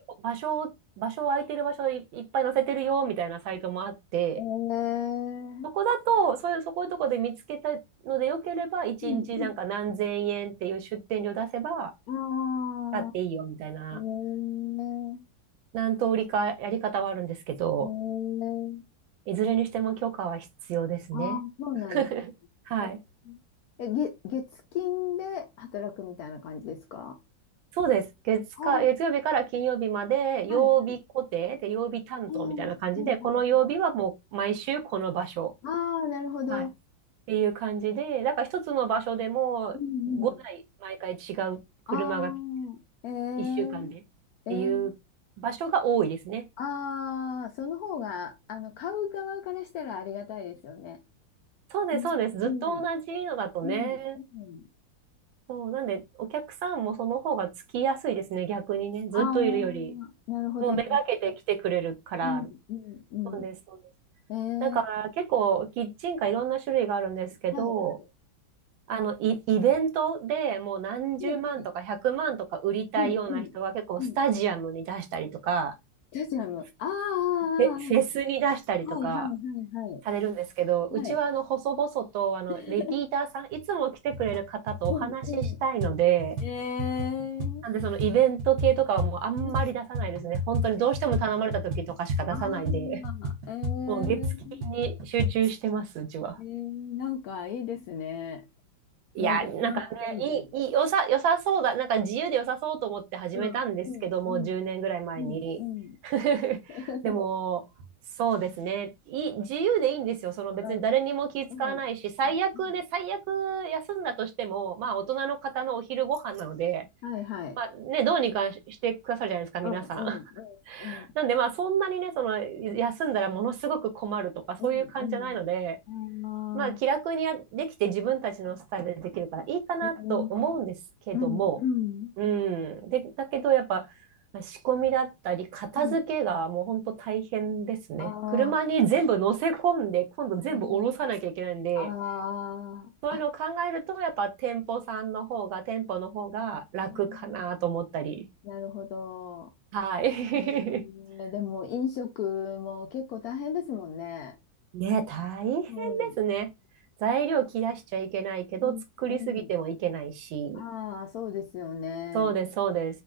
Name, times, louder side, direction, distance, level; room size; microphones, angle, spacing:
voice 1, 0.2-0.7 1.0-4.4 5.7-11.9 12.9-14.0 15.7-17.9 19.3-21.4 21.9-22.3 22.7-23.0 27.7-35.5 36.5-36.7 37.3-39.8 40.1-41.6 41.9-42.3 43.4-44.0 44.5-44.9 45.4-46.5 51.7-54.2 55.5-59.9 60.6-62.5 63.3-63.5 64.6-68.0 68.9-75.7 77.6-79.3 80.0-85.2 85.6-86.4 87.6-93.0 93.9-94.2 94.6-96.4 99.1-105.6 106.0-107.6 108.2-116.9 117.6-120.2 120.7-125.8 126.5-130.8 131.1-131.6 132.2-133.9 134.3-141.9 143.0-148.3 149.7-150.8 154.7-156.5 157.0-160.6 162.1-162.9, right 8 dB, 90° right, 1.4 m, -28 dB
voice 2, 4.4-5.7 9.0-9.5 12.1-13.1 13.9-15.2 17.8-18.8 21.1-22.1 22.8-22.9 23.3-23.4 23.8-27.2 28.6-28.8 30.5-30.8 32.3-33.4 35.6-36.7 39.7-40.4 41.9-43.9 44.5-44.9 46.6-51.0 51.9-52.1 52.4-52.8 53.6-54.6 59.1-61.0 61.2-61.3 62.2-63.4 64.3-64.8 67.5-68.1 71.2-71.7 73.0-73.5 74.0-74.2 76.1-78.0 78.8-80.0 80.9-81.2 82.5-83.0 84.9-85.6 86.4-87.7 89.4-89.6 92.3-94.6 96.4-98.4 99.2-100.5 103.3-104.5 105.2-106.0 106.7-107.1 110.6-110.8 111.5-111.8 117.0-117.6 119.6-121.1 124.6-125.4 125.9-126.8 129.8-130.3 131.1-132.1 135.8-136.0 138.0-138.6 140.4-141.1 141.7-143.2 146.9-147.2 148.4-149.5 150.4-154.4 155.7-156.1 158.6-158.8 159.1-159.5 160.5-162.3 162.7-162.8, left 8 dB, 80° left, 0.8 m, -34 dB
sound 1, 83.5-83.6 84.1-84.4 84.7-89.7 89.9-95.3, left 1 dB, 70° right, 0.6 m, -31 dB
3.2 x 2.7 x 2.3 m
omnidirectional pair, 2.1 m